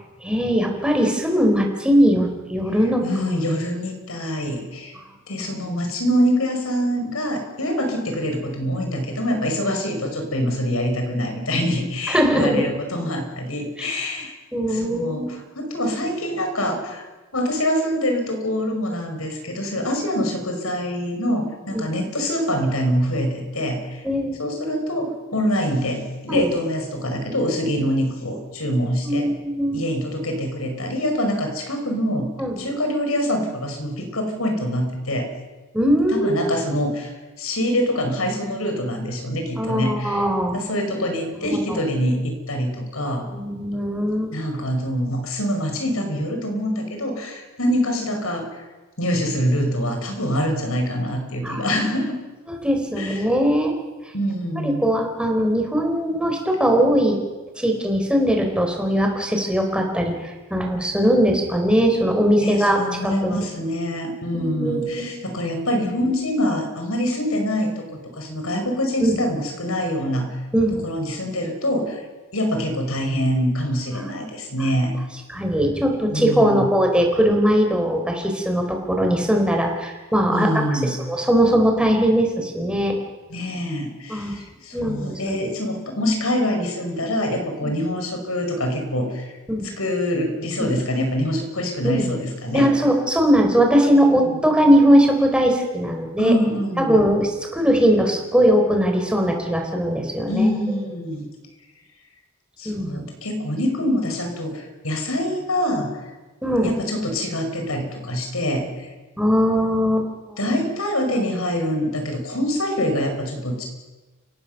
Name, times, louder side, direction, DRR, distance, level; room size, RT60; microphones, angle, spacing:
voice 1, 0.2-3.1 12.1-12.6 13.8-13.9 14.5-15.2 21.7-21.8 24.0-24.4 26.3-26.4 29.0-29.8 32.4-32.6 35.7-36.4 39.6-40.6 41.5-41.8 43.3-44.3 51.4-51.7 52.5-53.7 54.6-57.2 57.6-63.4 64.3-65.1 69.0-69.2 70.5-70.8 75.3-82.9 84.1-84.3 84.7-85.4 87.6-87.7 89.5-89.7 90.6-90.7 91.8-92.1 92.5-96.3 96.8-100.5 102.6-103.1 106.4-106.7 109.2-110.4, equal, 5° right, 2 dB, 4.2 m, -20 dB
voice 2, 3.0-4.9 5.3-14.4 14.7-17.0 17.3-24.0 24.4-29.3 29.7-32.3 32.6-35.3 36.1-40.2 40.5-43.3 44.3-48.6 49.0-52.2 53.0-53.3 54.1-54.8 62.4-67.7 68.1-70.3 70.8-72.0 72.3-74.9 76.1-76.7 80.3-80.9 83.3-89.3 89.6-92.7 94.2-94.3 96.2-97.1 100.3-101.3 102.6-105.9 106.6-108.9 110.4-113.6, equal, 85° left, 4 dB, 5.6 m, -25 dB
30.0 x 17.0 x 6.8 m, 1.2 s
head